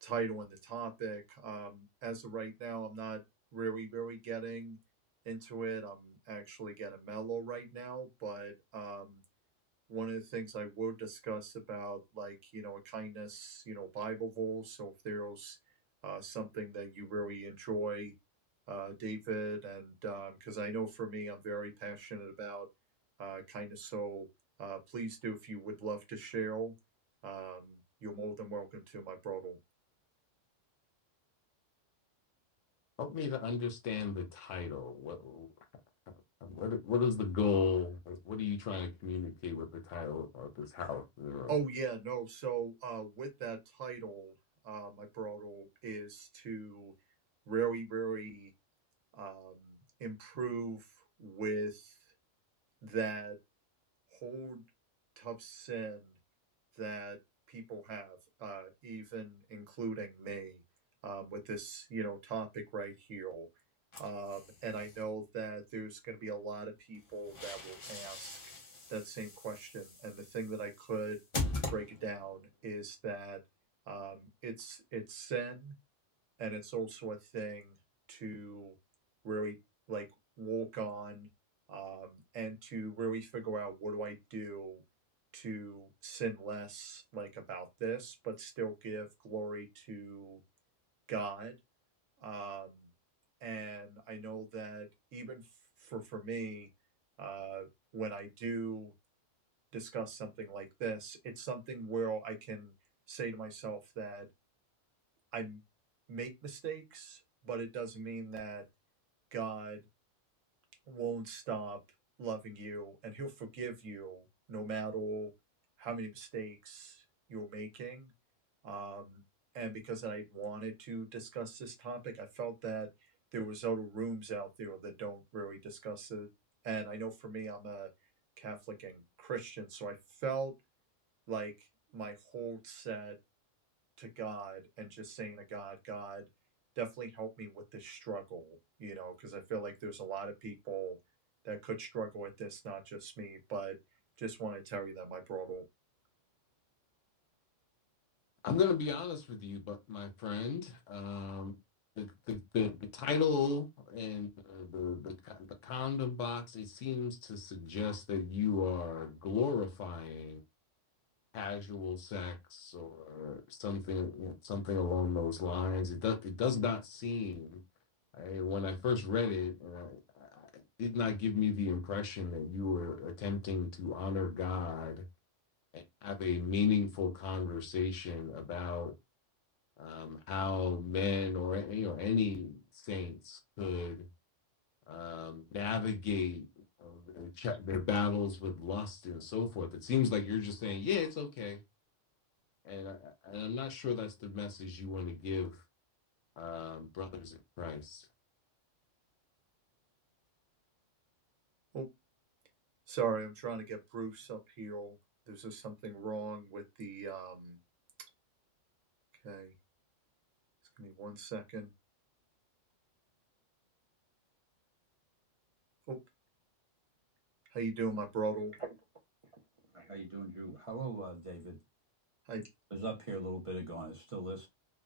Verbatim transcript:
tight on the topic. Um, as of right now, I'm not really, really getting into it. I'm actually getting mellow right now, but um, one of the things I will discuss about, like, you know, a kindness, you know, Bible verse. So if there's uh, something that you really enjoy, uh, David, and because um, I know for me, I'm very passionate about uh, kindness. So uh, please do, if you would love to share, um, you're more than welcome to, my brother. Help me to understand the title. What, what, what is the goal? What are you trying to communicate with the title of this house? Oh, yeah, no. So uh, with that title, uh, my brother, is to really, really um, improve with that whole tough sin that people have, uh, even including me. Uh, with this, you know, topic right here. Um, and I know that there's going to be a lot of people that will ask that same question. And the thing that I could break it down is that um, it's it's sin, and it's also a thing to really, like, walk on um, and to really figure out, what do I do to sin less, like, about this, but still give glory to God. Um, and I know that even for, for me, uh, when I do discuss something like this, it's something where I can say to myself that I make mistakes, but it doesn't mean that God won't stop loving you, and he'll forgive you no matter how many mistakes you're making. Um, And because I wanted to discuss this topic, I felt that there was other rooms out there that don't really discuss it. And I know for me, I'm a Catholic and Christian, so I felt like my whole set to God and just saying to God, God, definitely help me with this struggle, you know, because I feel like there's a lot of people that could struggle with this, not just me, but just want to tell you that, my brother. I'm going to be honest with you, but my friend, um, the, the, the, the title and the, the, the condom box, it seems to suggest that you are glorifying casual sex or something, something along those lines. It does, it does not seem, I, when I first read it, uh, it did not give me the impression that you were attempting to honor God and have a meaningful conversation about um, how men or, you know, any saints could um, navigate uh, their, their battles with lust and so forth. It seems like you're just saying, yeah, it's okay. And, I, and I'm not sure that's the message you want to give um, brothers in Christ. Oh, sorry, I'm trying to get Bruce up here. There's just something wrong with the, um, okay, just give me one second. Oh, how you doing, my brother? How you doing, Drew? Hello, uh, David. Hi. I was up here a little bit ago, and I still listen.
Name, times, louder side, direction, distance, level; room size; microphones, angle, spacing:
voice 1, 0.0-3.2 3.5-4.8 5.2-9.2 9.9-15.6 16.0-18.1 18.7-22.7 23.2-24.3 24.6-26.7 27.2-29.6 41.5-44.3 44.6-46.9 47.5-48.5 49.1-50.9 51.2-52.0 52.8-53.4 54.1-54.6 55.2-56.1 56.8-57.2 57.5-60.6 61.0-63.5 64.0-68.4 68.9-71.2 71.7-73.4 73.9-75.7 76.4-77.7 78.1-78.8 79.2-79.6 79.9-80.1 80.4-81.3 81.7-84.8 85.3-90.4 91.1-91.5 92.2-92.9 93.4-95.4 95.8-96.7 97.2-97.7 97.9-98.9 99.7-102.7 103.1-104.3 105.3-105.6 106.1-108.6 109.3-109.8 110.9-111.8 112.2-114.2 114.5-115.3 115.8-118.1 118.6-119.2 119.5-122.9 123.3-126.3 126.6-127.9 128.4-130.5 131.3-131.5 131.9-133.2 134.0-136.3 136.8-141.0 141.4-143.8 144.2-145.6 201.7-201.9 202.9-204.9 205.3-207.6 209.2-209.5 210.8-211.7 215.9-216.0 217.5-218.5 222.3-222.4, right 4 dB, 85° right, 1.1 m, -40 dB
voice 2, 33.0-35.5 36.4-41.5 148.4-151.5 152.0-160.4 161.3-167.6 168.2-170.5 170.8-175.0 175.7-178.9 179.8-184.1 184.9-186.5 186.8-191.6 192.6-195.6 196.4-198.1, left 6 dB, 80° left, 1.0 m, -35 dB
sound 1, 63.9-65.0 66.9-72.3, left 2 dB, 35° left, 0.5 m, -42 dB
voice 3, 219.7-221.6 222.7-224.5, right 2 dB, 45° right, 0.4 m, -41 dB
3.5 x 2.1 x 2.4 m
omnidirectional pair, 1.3 m